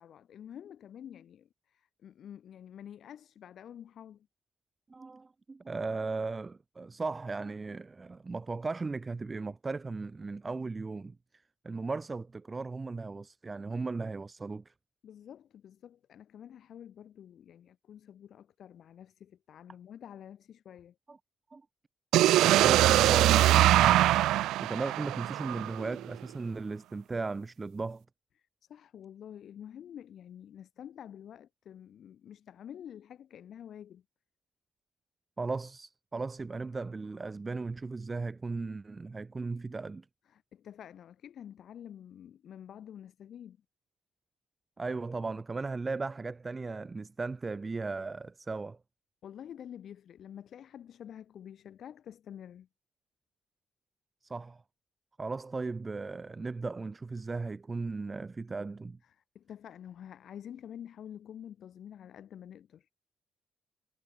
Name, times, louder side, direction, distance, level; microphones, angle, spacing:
voice 1, 0.0-4.3 15.0-20.9 28.7-34.0 40.3-43.6 49.2-52.7 59.1-62.9, left 9 dB, 65° left, 7.7 m, -48 dB
voice 2, 4.9-11.2 11.6-14.7 21.1-21.2 21.5-21.6 22.4-24.1 24.6-28.0 35.4-40.0 44.8-48.8 54.2-54.6 55.2-59.0, right 3 dB, 25° right, 3.4 m, -36 dB
sound 1, 22.1-26.0, right 14 dB, 85° right, 0.3 m, -23 dB
cardioid pair, 90°, 0 cm